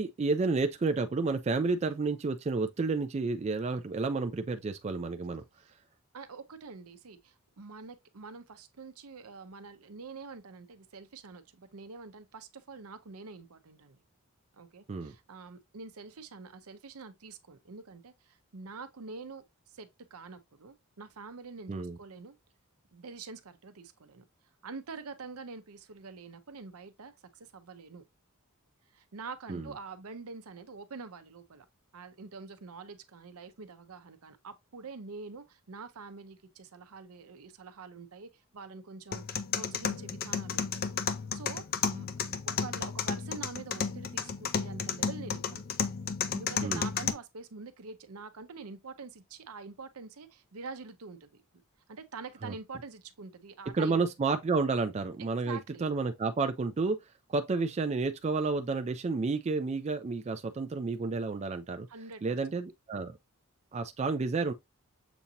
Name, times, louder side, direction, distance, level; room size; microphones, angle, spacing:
voice 1, 0.0-5.4 14.9-15.1 21.7-22.0 29.5-29.7 46.6-46.9 52.4-52.5 53.7-57.0 57.3-61.9 62.2-63.2 63.7-64.5, right 4 dB, 30° right, 0.3 m, -30 dB
voice 2, 6.1-14.0 14.5-22.3 22.9-24.2 24.6-28.0 28.9-31.7 31.9-41.6 41.9-45.7 46.3-51.4 51.9-54.0 55.5-55.8 61.9-62.4, right 4 dB, 80° right, 0.7 m, -46 dB
sound 1, 39.1-47.1, left 6 dB, 45° left, 0.4 m, -33 dB
7.0 x 2.8 x 2.6 m
head